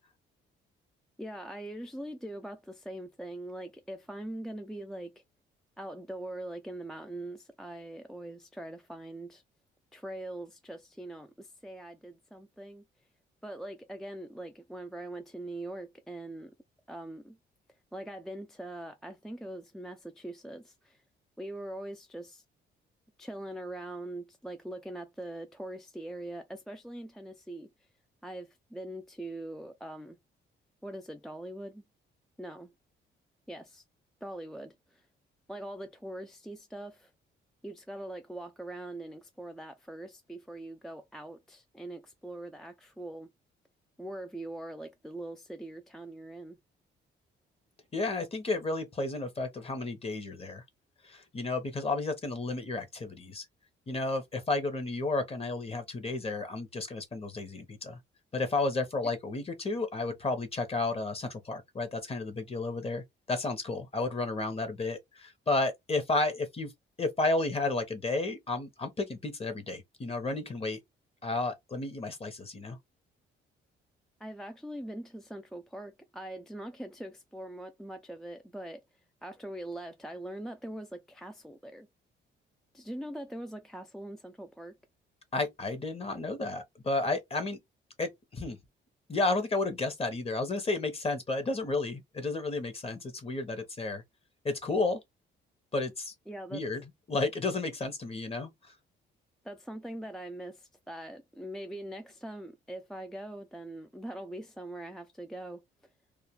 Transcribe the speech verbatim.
Yeah, I usually do about the same thing. Like, if I'm gonna be, like, outdoor, like, in the mountains, I always try to find trails just, you know, say I did something. But, like, again, like, whenever I went to New York and, um, like, I've been to, I think it was Massachusetts, we were always just chilling around, like, looking at the touristy area, especially in Tennessee. I've been to, um, what is it, Dollywood? No. Yes, Dollywood. Like all the touristy stuff. You just gotta like walk around and explore that first before you go out and explore the actual wherever you are, like the little city or town you're in. Yeah, I think it really plays an effect of how many days you're there. You know, because obviously that's going to limit your activities. You know, if, if I go to New York and I only have two days there, I'm just going to spend those days eating pizza. But if I was there for like a week or two, I would probably check out uh, Central Park, right? That's kind of the big deal over there. That sounds cool. I would run around that a bit. But if I if you if I only had like a day, I'm I'm picking pizza every day. You know, running can wait. Uh, let me eat my slices. You know. I've actually been to Central Park. I did not get to explore mu much of it, but after we left, I learned that there was a castle there. Did you know that there was a castle in Central Park? I I did not know that, but I I mean it. Hmm. Yeah, I don't think I would have guessed that either. I was gonna say it makes sense, but it doesn't really. It doesn't really make sense. It's weird that it's there. It's cool, but it's Yeah, that's weird. Like it doesn't make sense to me, you know? that's something that I missed that maybe next time if I go, then that'll be somewhere I have to go.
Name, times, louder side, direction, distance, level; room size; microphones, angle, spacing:
voice 1, 1.2-5.2 5.8-9.4 9.9-12.8 13.4-16.5 16.9-17.4 17.9-21.0 21.4-22.4 23.2-27.7 28.2-30.2 30.8-31.8 32.4-32.7 33.5-33.8 34.2-35.0 35.5-37.1 37.6-43.3 44.0-46.6 74.2-78.8 79.2-81.9 82.7-84.8 96.3-96.6 99.4-105.6, right 1 dB, ahead, 0.3 m, -42 dB
voice 2, 47.9-50.6 51.0-53.4 53.9-58.0 58.3-66.7 67.0-70.8 71.2-72.8 85.3-87.6 88.0-88.6 89.1-94.0 94.4-95.0 95.7-96.1 96.5-96.8 97.1-98.5, left 2 dB, 30° left, 0.9 m, -32 dB
2.4 x 2.1 x 3.0 m
cardioid pair, 90°, 20 cm